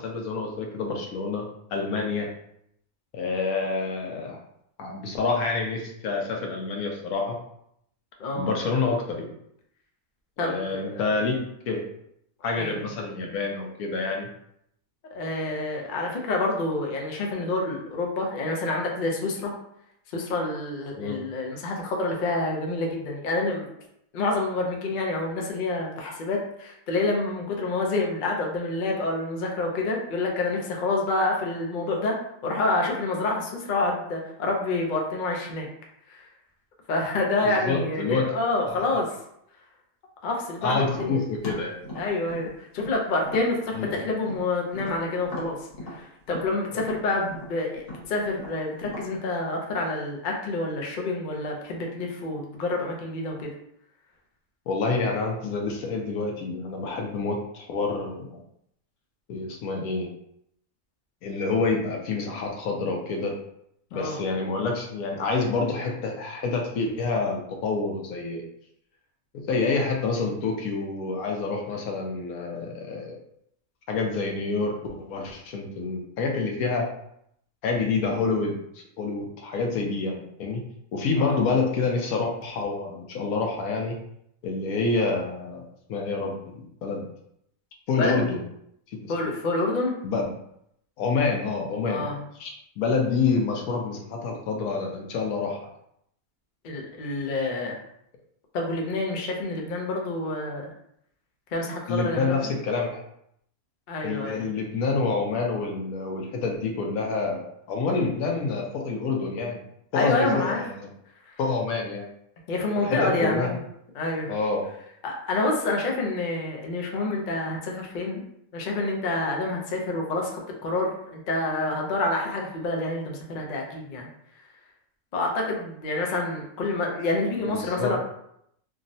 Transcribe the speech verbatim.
زي ما قلت لك كده برشلونه، المانيا. آه بصراحه يعني نفسي اسافر المانيا بصراحه. اه. برشلونه اكتر يعني. طب. آه انت ليك حاجه غير ايه. مثلا اليابان او كده يعني؟ آه على فكرة برضو يعني شايف ان دول اوروبا، يعني مثلا عندك زي سويسرا. سويسرا ال- مم. ال- المساحات الخضراء اللي فيها جميلة جدا. يعني انا معظم المبرمجين يعني او الناس اللي هي بتوع حاسبات تلاقيه لما من كتر ما هو زهق من القعدة قدام اللاب او المذاكرة وكده يقول لك انا نفسي خلاص بقى في الموضوع ده واروح اشوف لي مزرعة في سويسرا واقعد اربي بقرتين واعيش هناك. فده بالظبط، يعني اللي هو اه خلاص افصل بقى عن اقعد في الدنيا. كوخ وكده يعني. ايوه ايوه، شوف لك بارتين الصبح مم. تقلبهم وتنام على كده وخلاص. طب لما بتسافر بقى ب... بتسافر بتركز انت اكتر على الاكل ولا الشوبينج ولا بتحب تلف وتجرب اماكن جديده وكده؟ والله يعني انا زي لسه قايل دلوقتي انا بحب موت حوار إيه اسمها ايه، اللي هو يبقى فيه مساحات خضراء وكده. بس اه. يعني ما اقولكش يعني عايز برضه حته حتت فيها تطور، زي زي اي حته مثلا طوكيو. عايز اروح مثلا آه، حاجات زي نيويورك وواشنطن، الحاجات اللي فيها حاجات جديده، هوليوود. هوليوود حاجات زي دي يعني، فاهمني؟ وفي برضه اه. بلد كده نفسي اروحها وان شاء الله اروحها يعني، اللي هي اسمها ايه يا ربي البلد، فوق بلد الاردن. نسيت اسمها. فوق فوق الاردن. ب- عمان، اه عمان. اه. البلد دي مشهوره بمساحاتها الخضراء، ان شاء الله اروحها يعني. ال... ال... طب ولبنان، مش شايف ان لبنان برضو آه، فيها مساحات خضراء لبنان جميله نفس وكده؟ الكلام. ايوه ايوه. ال- لبنان وعمان وال- والحتت دي كلها، عموما لبنان فوق الأردن يعني، فوق ايوه قصدي ايوه ما انا فوق عارف. فوق عمان يعني. هي في المنطقه الحتت دي يعني. كلها. ايوه. اه. انا بص انا شايف ان ان مش مهم انت هتسافر فين. انا شايف ان انت ادام هتسافر وخلاص خدت القرار انت هتدور على احلى حاجه في البلد يعني اللي انت مسافرها ده اكيد يعني. فاعتقد يعني مثلا كل ما يعني اللي بيجي مصر مثلا بالظبط.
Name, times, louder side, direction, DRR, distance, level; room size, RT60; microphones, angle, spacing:
voice 1, 0.0-1.5 1.7-2.3 3.1-4.4 4.8-7.4 8.3-9.3 10.4-11.4 11.7-11.8 12.4-14.3 21.0-21.2 37.4-38.2 38.7-38.8 40.6-41.8 43.7-43.9 54.7-58.4 59.3-60.1 61.2-63.3 63.9-68.4 69.5-73.2 73.9-76.9 77.6-80.6 80.9-84.0 84.4-85.6 85.9-87.1 87.9-88.4 88.9-89.3 90.0-90.3 91.0-92.1 92.4-95.6 101.9-103.0 104.0-109.6 109.9-110.9 111.4-112.1 112.8-113.5 114.3-114.6 127.4-128.0, left 4 dB, 80° left, 1 dB, 1.1 m, -27 dB
voice 2, 10.4-11.0 12.5-12.8 15.1-19.5 20.1-23.7 24.1-32.2 32.4-35.7 36.1-36.3 36.9-39.1 40.2-41.2 42.0-45.6 45.9-53.5 63.9-64.2 81.2-81.4 88.0-88.1 89.1-89.9 91.9-92.2 96.6-97.8 98.5-100.7 101.5-102.5 103.9-104.5 109.9-110.6 111.3-111.4 112.5-113.6 113.9-114.3 115.0-118.2 118.5-120.3 120.6-124.1 125.1-128.0, left 2 dB, 65° left, 0 dB, 0.5 m, -28 dB
Tap, 40.8-44.4 44.7-49.1, left 1 dB, 45° left, 1.1 m, -39 dB
3.5 x 2.0 x 2.6 m, 0.74 s
omnidirectional pair, 1.5 m